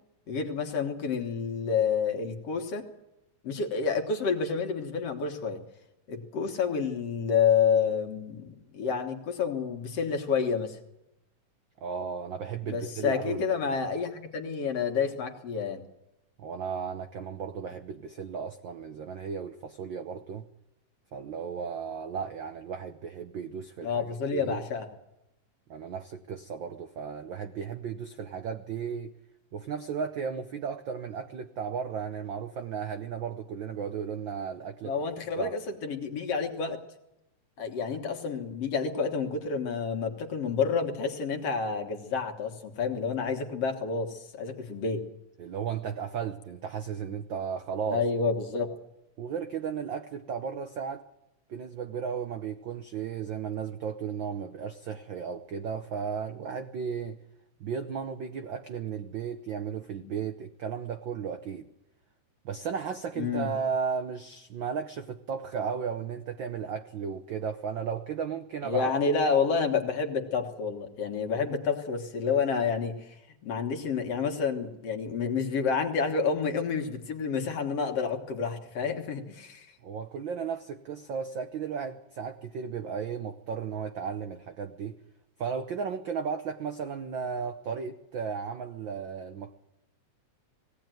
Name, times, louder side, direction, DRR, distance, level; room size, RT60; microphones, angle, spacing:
voice 1, 0.3-2.9 3.4-5.6 6.1-10.8 12.7-15.8 23.8-24.9 34.8-36.8 37.6-45.0 47.9-48.8 60.0-60.1 63.2-63.5 68.6-73.2 73.4-79.7, left 5 dB, 60° left, 4 dB, 2.5 m, -29 dB
voice 2, 11.8-13.8 16.4-20.4 21.1-24.6 25.7-29.1 29.5-34.9 35.3-35.6 45.4-48.0 49.2-51.0 51.5-57.2 57.6-61.7 62.4-68.9 79.8-85.0 85.4-89.5, right 6 dB, 70° right, 8 dB, 1.1 m, -35 dB
19.5 x 17.0 x 9.1 m, 0.89 s
omnidirectional pair, 3.3 m